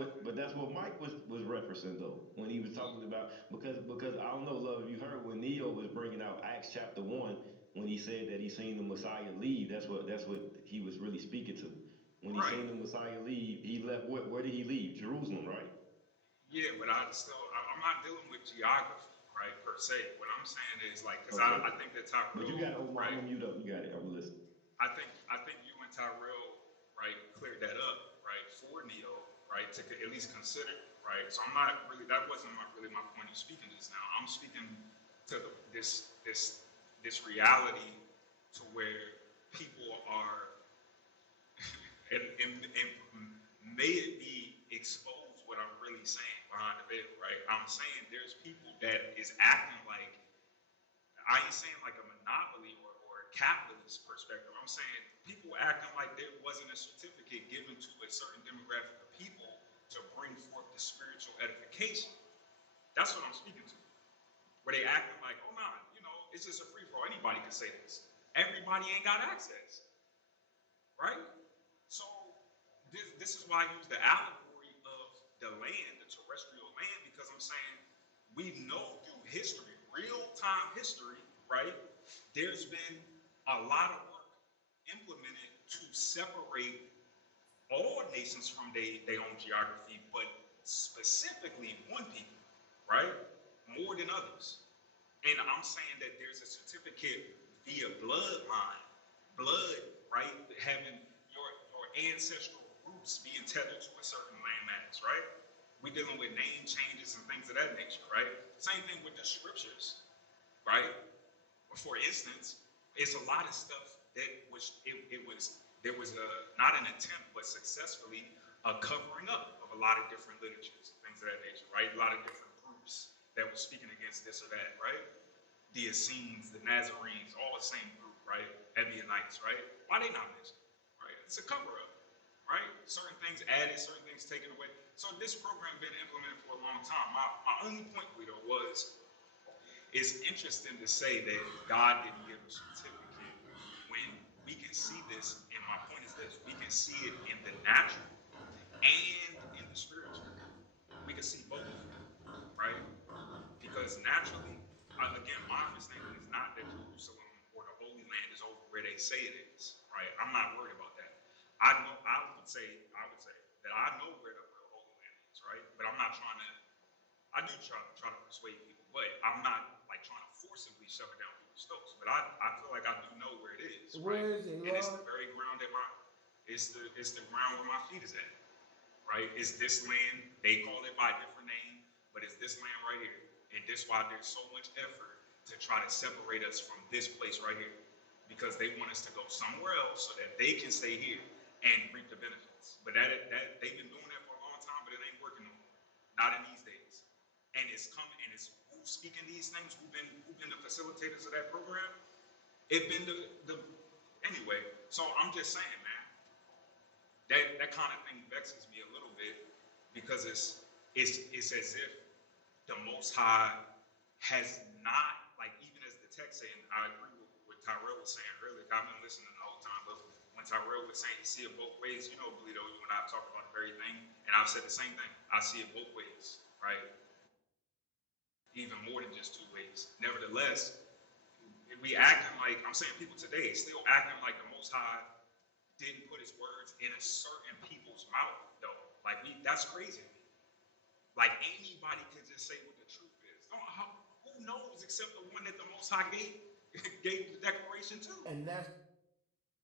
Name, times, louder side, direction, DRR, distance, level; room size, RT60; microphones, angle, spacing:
voice 1, 0.0-7.4 7.7-11.8 12.2-15.7 21.3-21.6 22.3-24.3, right 1 dB, 45° right, 4 dB, 1.3 m, -41 dB
voice 2, 16.5-22.6 23.0-23.2 24.8-26.6 27.0-38.0 38.5-39.2 39.5-40.7 41.6-50.1 51.2-59.6 59.9-62.5 62.9-63.9 64.6-68.1 68.3-69.8 71.0-71.3 71.9-72.3 72.9-75.1 75.4-77.8 78.3-83.0 83.5-84.2 84.9-86.8 87.7-90.3 90.6-93.2 93.7-94.6 95.2-97.3 97.6-101.0 101.3-110.1 110.6-111.0 111.7-112.6 112.9-122.3 122.9-123.1 123.4-125.2 125.7-130.5 131.0-132.1 132.5-142.9 143.2-143.3 143.9-150.2 151.1-151.7 152.6-152.8 153.6-154.6 155.0-166.6 167.3-168.6 168.9-169.6 169.9-174.2 174.7-176.0 176.5-181.8 182.1-183.2 183.5-195.7 196.2-197.0 197.5-202.4 202.7-206.7 207.3-212.0 212.7-213.6 214.2-227.0 228.5-230.9 231.4-235.0 235.8-240.1 241.2-243.9 244.2-246.4 246.7-248.3, left 5 dB, 55° left, 6 dB, 0.8 m, -39 dB
sound 1, 141.2-149.0 149.3-149.8 150.0-150.6 150.9-156.9, equal, ahead, 3.6 m, -53 dB
voice 3, 173.9-175.1 248.2-248.7, right 2 dB, 20° right, 5 dB, 0.4 m, -39 dB
11.5 x 6.3 x 3.2 m, 0.82 s
head